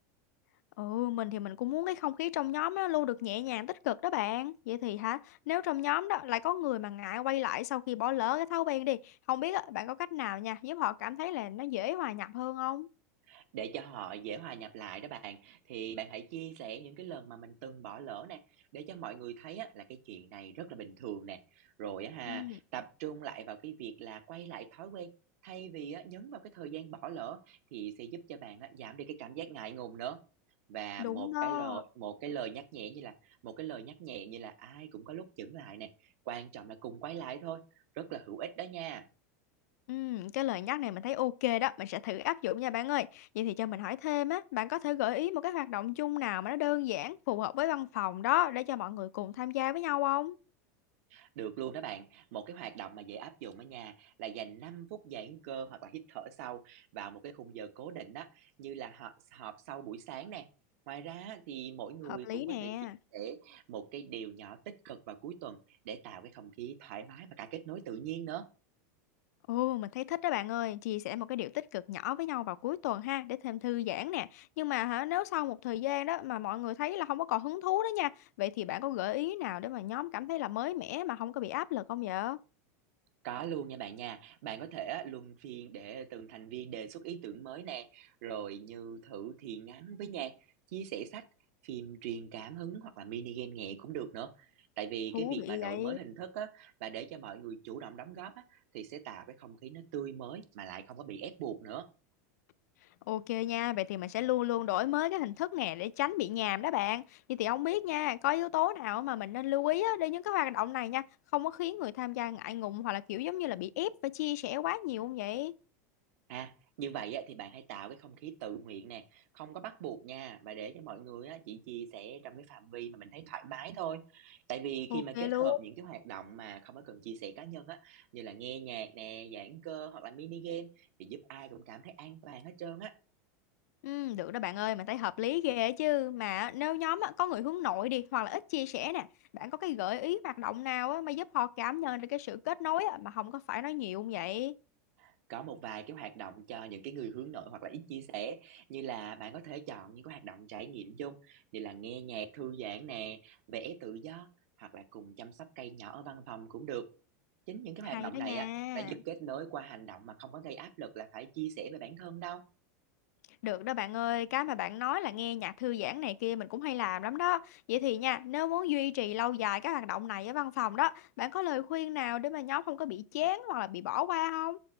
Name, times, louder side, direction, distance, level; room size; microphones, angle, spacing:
voice 1, 0.8-12.9 22.3-22.6 31.0-31.8 39.9-50.4 62.1-63.0 69.5-78.1 78.4-82.4 95.1-96.0 103.1-111.1 111.3-115.5 124.9-125.6 133.8-139.1 139.3-144.5 157.9-158.9 163.4-174.6, left 16 dB, 65° left, 0.3 m, -33 dB
voice 2, 13.3-18.4 18.7-25.1 25.4-30.2 30.7-37.6 37.9-39.1 51.1-60.5 60.9-62.7 63.1-68.5 83.2-90.3 90.7-91.2 91.6-101.9 116.3-132.9 145.0-154.3 154.6-156.9 157.5-162.4, right 9 dB, 55° right, 0.8 m, -42 dB
7.0 x 4.3 x 4.3 m
supercardioid pair, 165°, 9 cm